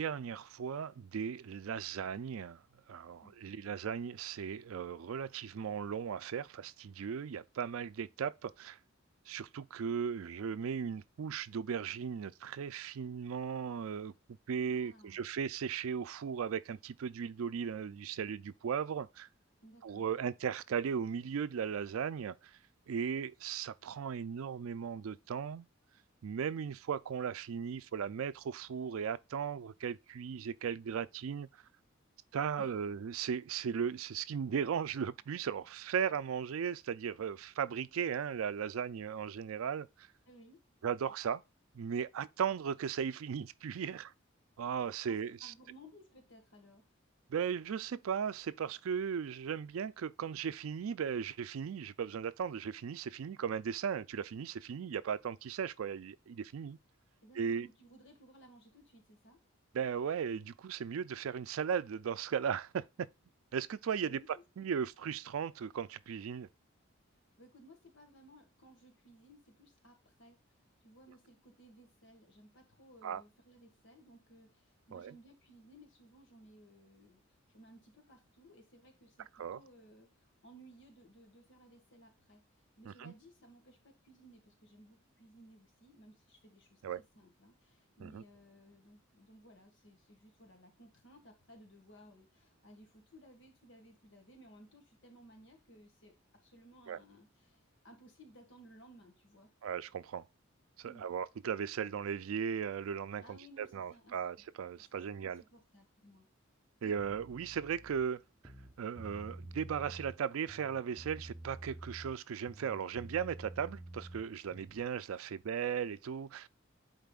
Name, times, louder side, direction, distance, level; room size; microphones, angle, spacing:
voice 1, 0.0-2.6 2.9-8.8 9.3-14.1 14.5-19.3 19.8-22.6 22.9-25.7 26.2-31.5 32.3-40.1 40.8-41.4 41.7-44.1 44.6-45.5 47.3-56.8 57.4-57.7 59.7-63.1 63.5-64.2 64.6-66.5 73.0-73.2 74.9-75.1 79.4-79.6 82.9-83.1 86.8-87.0 88.0-88.2 96.9-97.0 99.6-100.3 100.8-105.4 106.8-108.2 108.8-116.5, right 7 dB, 85° right, 0.4 m, -37 dB
voice 2, 3.2-3.7 14.7-15.3 19.6-20.1 32.6-32.8 40.3-40.6 45.1-46.9 57.2-59.4 64.0-64.3 64.6-64.7 67.4-70.4 70.8-96.1 96.4-99.5 100.8-101.1 103.2-104.2 104.8-106.3, equal, 60° left, 1.7 m, -59 dB
sound 1, 107.0-108.0 108.4-110.2 110.5-112.2 112.5-114.9, right 1 dB, 10° right, 0.9 m, -49 dB
10.5 x 4.1 x 2.3 m
head